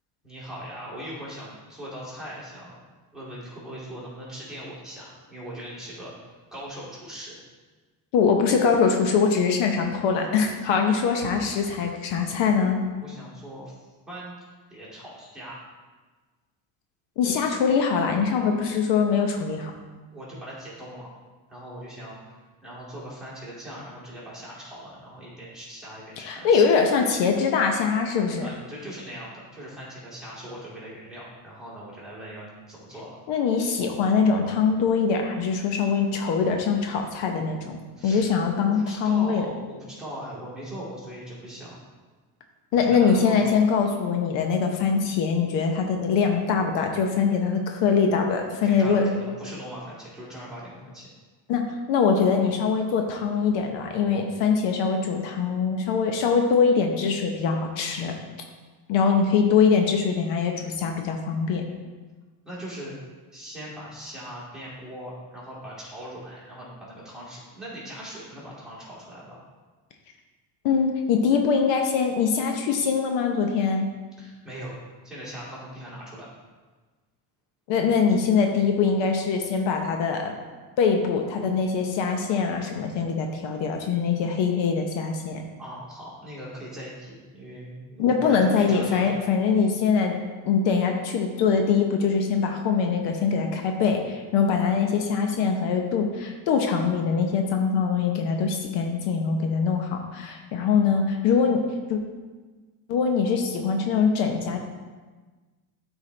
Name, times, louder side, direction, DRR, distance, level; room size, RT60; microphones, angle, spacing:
voice 1, 0.2-2.8 3.1-6.1 6.5-7.4 11.5-11.9 13.0-13.7 14.1-14.3 14.7-15.6 20.1-21.1 21.5-22.3 22.6-26.6 28.4-33.1 38.0-38.3 38.7-41.8 42.7-43.5 48.6-51.1 62.4-62.9 63.3-69.4 74.2-74.8 75.0-76.3 85.6-89.1, equal, ahead, -9 dB, 2.4 m, -40 dB
voice 2, 8.1-12.8 17.2-19.7 26.2-28.5 33.3-39.5 42.7-49.1 51.5-58.1 58.9-61.6 70.6-73.9 77.7-80.3 80.8-85.4 88.0-90.2 90.4-101.6 101.9-102.0 102.9-104.6, left 5 dB, 70° left, 3 dB, 1.0 m, -23 dB
12.5 x 4.7 x 3.3 m, 1.3 s
cardioid pair, 175°, 45 cm